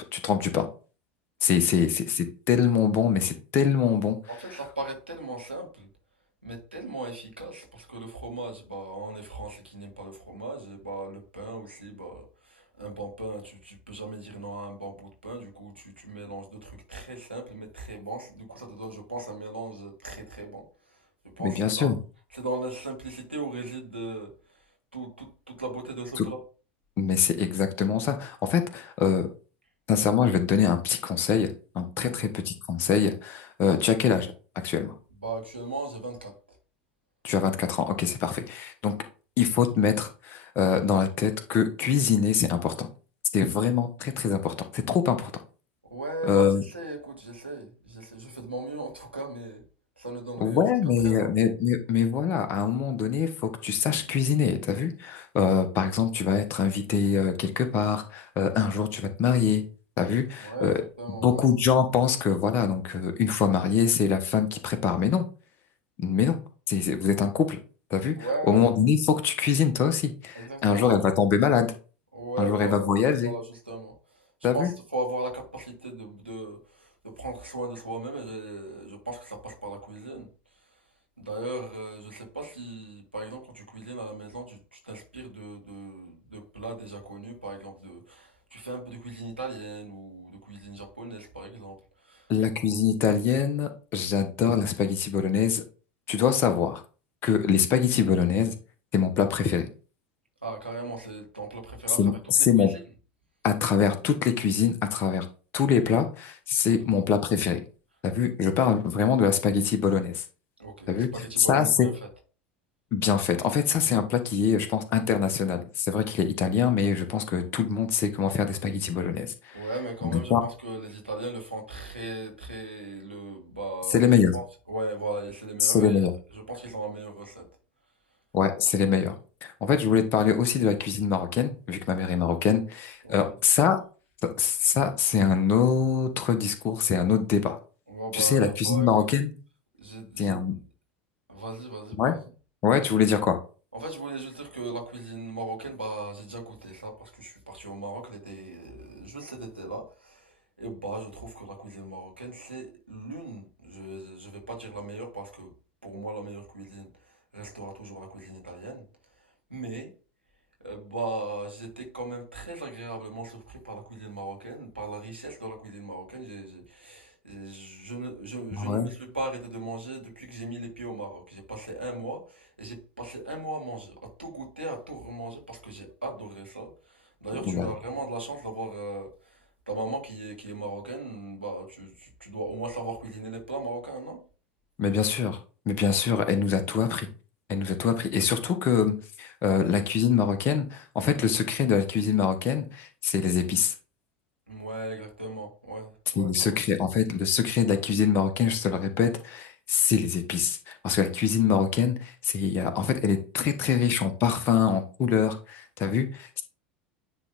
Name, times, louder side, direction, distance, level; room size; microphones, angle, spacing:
voice 1, 0.1-0.7 1.4-4.2 21.4-22.0 26.2-26.3 27.0-29.3 29.9-34.3 34.6-34.9 37.2-39.0 39.4-42.9 43.3-45.3 46.2-46.6 50.4-59.6 60.0-60.7 61.2-65.3 66.0-66.4 66.7-67.6 67.9-68.1 68.5-71.7 72.4-73.3 74.4-74.7 92.3-95.6 96.1-96.8 97.2-98.5 98.9-99.7 102.0-102.7 103.4-105.3 105.5-107.6 108.0-110.2 110.9-111.1 111.5-111.9 112.9-119.6 120.3-120.4 123.9-124.3 125.6-126.1 128.3-129.1 129.4-133.8 134.4-137.6 138.1-139.3 140.2-140.5 142.0-142.1 142.6-143.4 168.5-168.9 177.4-177.7 184.8-185.4 185.7-187.1 187.5-193.7 196.2-206.4, left 7 dB, 40° left, 1.2 m, -24 dB
voice 2, 4.3-5.9 6.4-21.9 22.3-24.6 24.9-26.4 32.0-32.3 35.2-36.4 45.9-49.7 50.0-50.6 51.0-51.3 60.4-61.4 68.1-68.7 70.3-71.0 72.1-72.9 73.2-80.3 81.2-92.3 100.4-102.8 106.6-106.7 110.6-112.0 119.5-126.1 126.3-127.5 133.0-133.4 137.9-139.0 139.8-140.4 141.3-142.2 143.7-155.5 155.8-158.8 159.2-159.9 160.6-184.2 194.5-196.6, right 2 dB, 90° right, 1.9 m, -37 dB
9.7 x 3.4 x 3.9 m
figure-of-eight pair, 80°, 6 cm